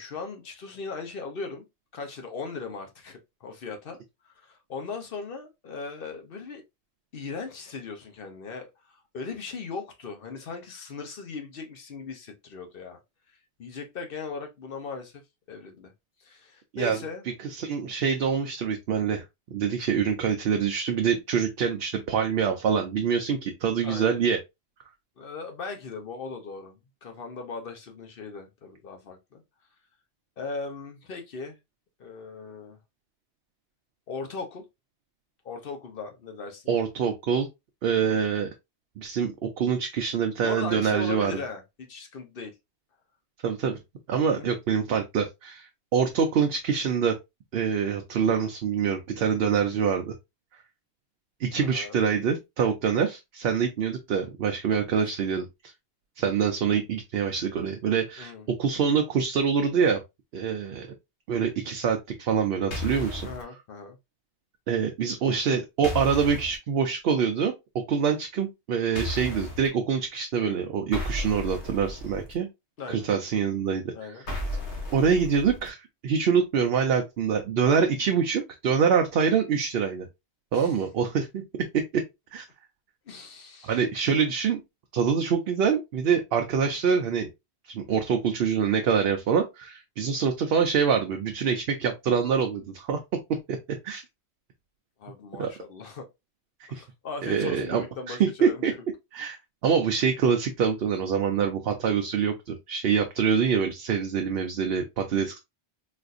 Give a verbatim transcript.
Şu an Cheetos'un yine aynı şeyi alıyorum. Kaç lira? on lira mı artık o fiyata? Ondan sonra e, böyle bir iğrenç hissediyorsun kendini ya. Öyle bir şey yoktu. Hani sanki sınırsız yiyebilecekmişsin gibi hissettiriyordu ya. Yiyecekler genel olarak buna maalesef evrildi. Ya Neyse. bir kısım şey de olmuştur büyük ihtimalle. Dedik ya ürün kaliteleri düştü. Bir de çocukken işte palmiye falan. Bilmiyorsun ki tadı güzel Aynen. ye. Ee, belki de bu o da doğru. Kafanda bağdaştırdığın şey de tabii daha farklı. Ee, peki. Ee, ortaokul. Ortaokulda ne dersin? Ortaokul. eee, bizim okulun çıkışında bir Bu arada tane aynı şey dönerci olabilir vardı. ha. Hiç sıkıntı değil. Tabii tabii. Ama yok benim farklı. Ortaokulun çıkışında eee, hatırlar mısın bilmiyorum. Bir tane dönerci vardı. İki buçuk Ee, liraydı tavuk döner. Sen de gitmiyorduk da başka bir arkadaşla gidiyordum. Senden sonra gitmeye başladık oraya. Böyle hı. okul sonunda kurslar olurdu ya. eee, böyle iki saatlik falan böyle hatırlıyor musun? Aha, aha. Eee, biz o işte o arada böyle küçük bir boşluk oluyordu. Okuldan çıkıp eee şey gidiyorduk. Direkt okulun çıkışında böyle o yokuşun orada hatırlarsın belki. Aynen. Kırtasiyenin yanındaydı. Aynen. Oraya gidiyorduk. Hiç unutmuyorum hala aklımda. Döner iki buçuk, döner artı ayran üç liraydı. Tamam mı? O- Hani şöyle düşün. Tadı da çok güzel. Bir de arkadaşlar hani şimdi ortaokul çocuğuna ne kadar yer falan. Bizim sınıfta falan şey vardı böyle bütün ekmek yaptıranlar oluyordu tamam mı? Abi maşallah. Afiyet olsun Ee, ama, demekten başka çaremiz yok. ama bu şey klasik tavuk döner. O zamanlar bu Hatay usulü yoktu. Şey yaptırıyordun ya böyle sebzeli mevzeli patates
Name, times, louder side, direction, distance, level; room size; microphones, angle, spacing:
voice 1, 0.0-1.6 1.9-4.0 4.2-6.6 7.1-13.0 13.3-15.2 15.5-15.9 16.2-17.2 23.8-24.2 25.2-29.4 30.4-31.6 32.0-32.8 34.1-34.6 35.4-36.7 40.4-42.5 44.2-44.5 49.4-49.6 51.5-52.1 58.2-58.4 63.2-64.0 72.8-73.1 73.9-74.3 80.5-80.8 83.1-83.8 95.0-96.1 96.7-98.8, left 4 dB, 60° left, 0.9 m, -38 dB
voice 2, 17.6-19.2 19.5-24.4 36.7-37.5 37.8-38.5 39.0-41.3 43.4-43.8 44.1-47.1 47.5-50.1 51.4-55.5 56.2-58.3 58.6-60.0 60.3-60.9 61.3-63.3 64.7-67.5 67.9-72.5 72.9-73.8 74.9-80.1 80.5-81.4 82.3-82.4 83.6-84.6 84.9-87.3 87.7-93.0 93.5-93.6 93.8-94.0 95.4-95.5 96.7-96.8 97.2-98.7 99.1-99.4 99.6-105.4, right 6 dB, 65° right, 0.8 m, -25 dB
sound 1, 62.7-63.4 65.8-66.5 68.9-69.7 70.9-72.3 74.3-75.7, left 1 dB, 80° left, 1.4 m, -34 dB
4.1 x 2.5 x 2.4 m
omnidirectional pair, 1.1 m